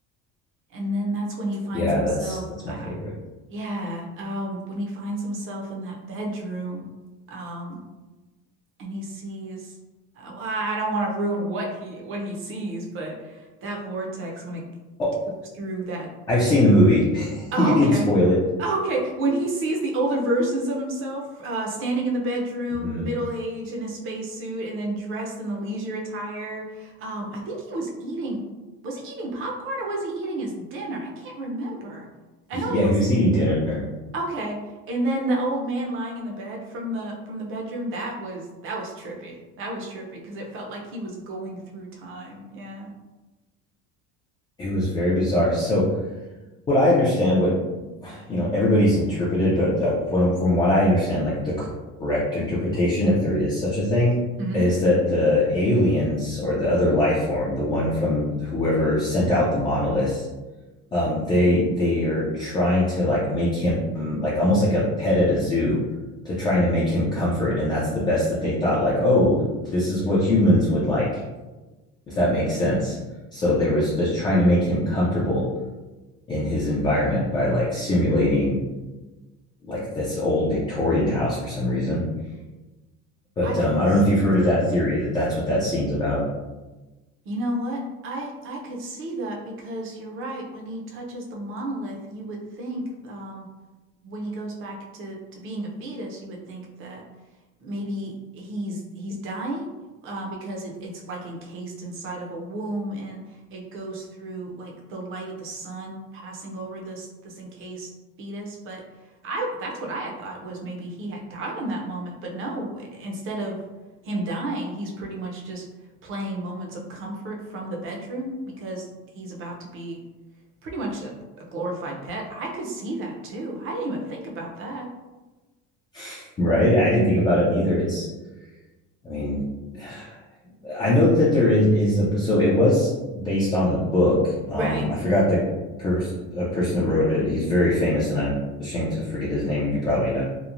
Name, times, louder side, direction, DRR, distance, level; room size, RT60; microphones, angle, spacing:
voice 1, 0.7-2.9 3.5-6.9 7.3-7.8 8.8-9.7 10.2-14.6 15.6-16.1 17.5-18.1 18.6-28.4 28.8-32.1 32.5-32.9 34.1-34.6 34.9-42.9 54.4-54.6 83.4-83.8 84.1-84.5 87.3-93.4 94.0-97.0 97.6-99.7 100.0-103.2 103.5-107.9 108.2-108.8 109.2-113.6 114.0-115.6 116.0-118.9 119.1-120.0 120.6-124.9 134.5-134.9, right 1 dB, 40° right, 0 dB, 0.6 m, -31 dB
voice 2, 1.7-2.4 2.6-3.1 15.0-15.1 16.3-18.4 22.8-23.1 32.7-33.8 44.6-45.9 46.7-47.5 48.0-51.7 52.0-54.1 54.5-60.3 60.9-65.8 66.2-69.4 69.7-71.2 72.1-73.0 73.3-75.5 76.3-78.6 79.6-82.0 83.4-86.2 125.9-128.1 129.0-129.4 129.7-130.2 130.6-132.9 133.1-135.4 135.8-140.2, left 1 dB, 15° left, -7 dB, 0.3 m, -21 dB
2.9 x 2.0 x 2.4 m, 1.2 s
cardioid pair, 155°, 31 cm